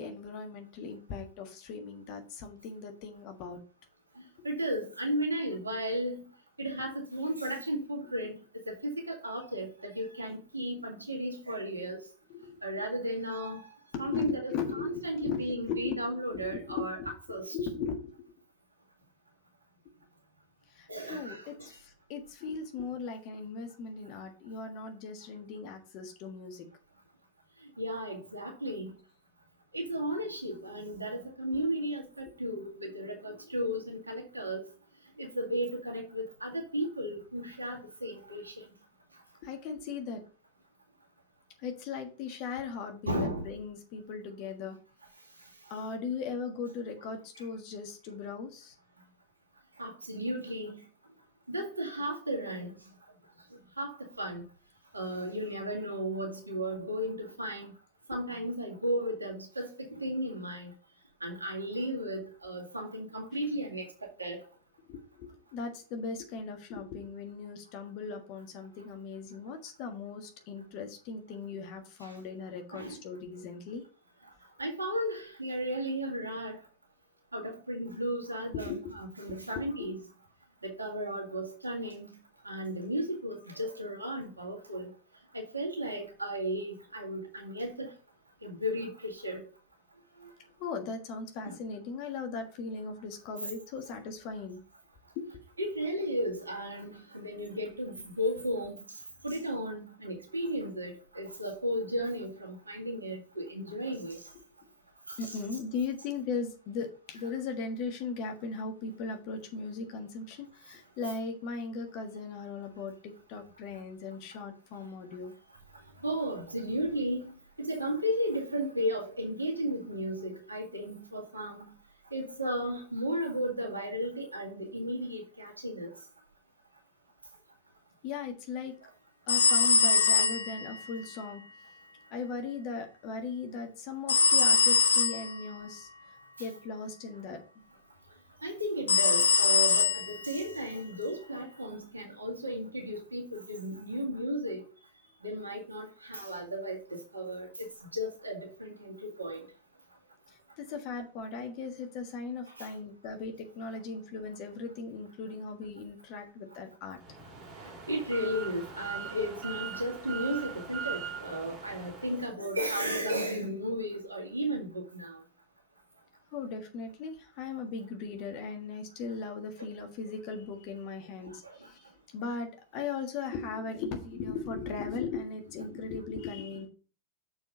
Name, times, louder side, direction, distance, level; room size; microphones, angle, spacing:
voice 1, 0.0-3.6 4.4-4.5 12.3-12.9 13.9-18.3 20.7-26.7 31.5-31.6 32.3-32.4 39.4-40.2 41.6-44.8 45.7-48.7 58.1-58.2 64.9-73.8 78.5-79.0 79.3-80.0 90.6-94.6 95.1-95.4 104.3-104.4 105.2-115.3 128.0-128.7 129.3-131.4 132.1-135.9 136.4-137.4 150.6-157.0 166.3-171.8 172.1-176.7, left 5 dB, 45° left, 1.6 m, -38 dB
voice 2, 4.4-6.2 6.6-8.4 8.7-12.1 12.6-13.7 14.0-17.0 17.3-17.6 20.9-21.7 27.8-28.9 29.7-34.7 35.2-38.6 43.1-43.6 49.8-50.8 51.5-52.8 53.8-54.5 54.9-57.7 58.1-60.7 61.2-64.4 72.0-72.2 72.7-73.0 74.6-76.6 77.3-80.0 80.6-82.2 82.4-84.9 85.3-87.9 88.4-89.4 90.2-90.3 91.5-91.6 95.6-99.0 99.2-104.2 105.1-105.4 116.0-117.3 117.6-121.7 122.1-125.9 136.4-136.5 138.4-144.6 145.2-149.5 152.5-152.7 157.6-165.2 171.2-171.7, equal, 80° right, 2.0 m, -34 dB
sound 1, 129.3-130.9 134.1-135.3 138.9-140.2, left 5 dB, 70° left, 0.5 m, -23 dB
sound 2, 157.0-162.3, right 6 dB, 25° right, 2.4 m, -41 dB
6.6 x 4.6 x 5.1 m
figure-of-eight pair, 90°, 0 cm